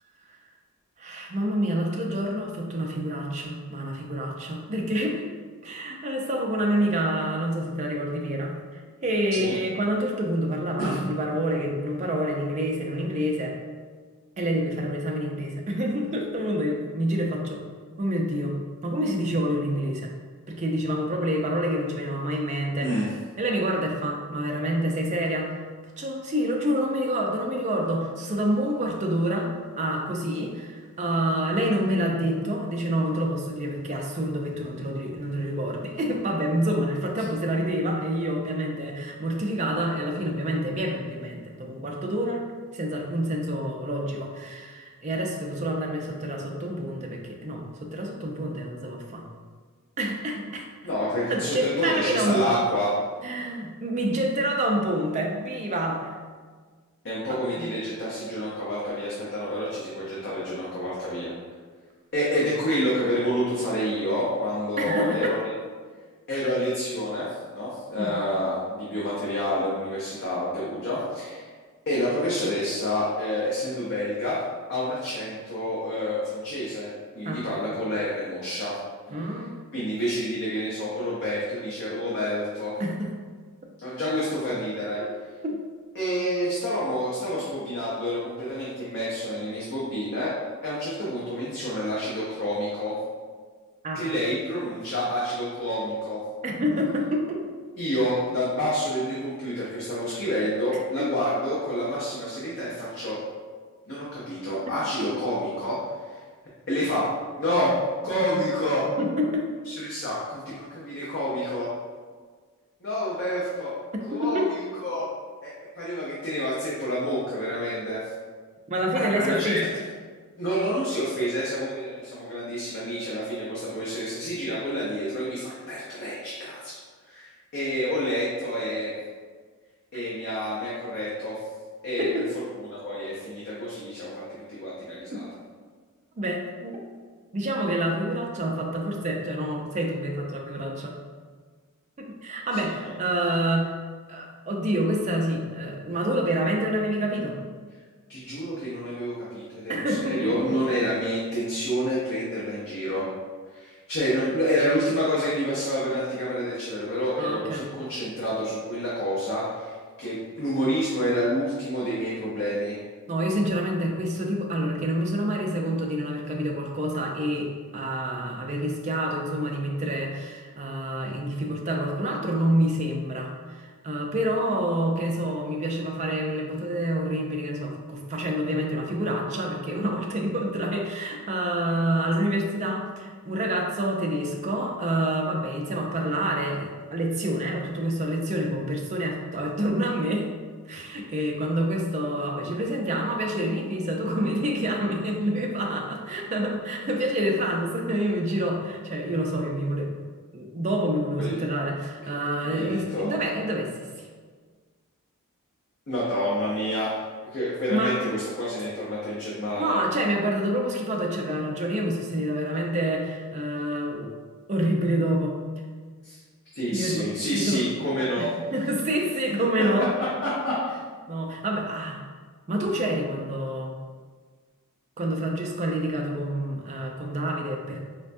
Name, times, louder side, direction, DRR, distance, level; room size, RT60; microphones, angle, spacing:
voice 1, 1.0-5.3 5.6-13.5 14.4-17.6 18.0-20.1 20.5-23.1 23.4-25.6 26.0-29.5 29.8-42.4 42.7-49.2 50.0-50.7 51.3-52.6 53.2-56.1 57.3-57.7 64.8-65.4 68.0-68.2 77.3-77.4 79.1-79.6 82.8-83.1 85.0-85.1 85.4-85.6 93.8-94.0 96.4-97.4 100.7-101.1 109.0-109.4 114.1-114.4 118.7-119.7 129.9-130.0 132.0-132.2 135.1-135.2 136.2-136.8 137.3-140.9 142.0-143.7 144.1-147.4 149.7-150.7 157.2-157.7 163.1-190.2 190.7-200.0 200.3-203.8 207.7-208.0 209.5-214.1 214.5-215.3 216.7-217.6 218.2-219.9 221.1-222.0 222.5-223.7 225.0-227.8, equal, 30° right, 1 dB, 0.4 m, -27 dB
voice 2, 50.8-52.9 57.0-61.3 62.1-65.4 66.3-71.4 71.9-74.4 74.7-78.7 79.7-82.7 83.8-85.0 85.9-90.3 90.6-92.9 93.9-96.2 97.8-103.2 103.9-105.8 106.1-106.2 106.7-107.1 107.3-107.7 108.0-108.8 109.6-111.7 112.8-113.7 114.0-115.0 115.4-118.0 118.9-119.6 120.4-126.8 127.1-128.9 129.9-131.4 131.8-132.2 132.5-135.3 142.8-142.9 148.1-153.1 153.5-162.8 201.2-201.4 202.1-203.1 205.9-207.0 207.3-209.8 216.0-216.2 216.5-218.3 220.0-220.8, equal, 50° left, -7 dB, 0.6 m, -28 dB
4.2 x 2.2 x 2.5 m, 1.5 s
head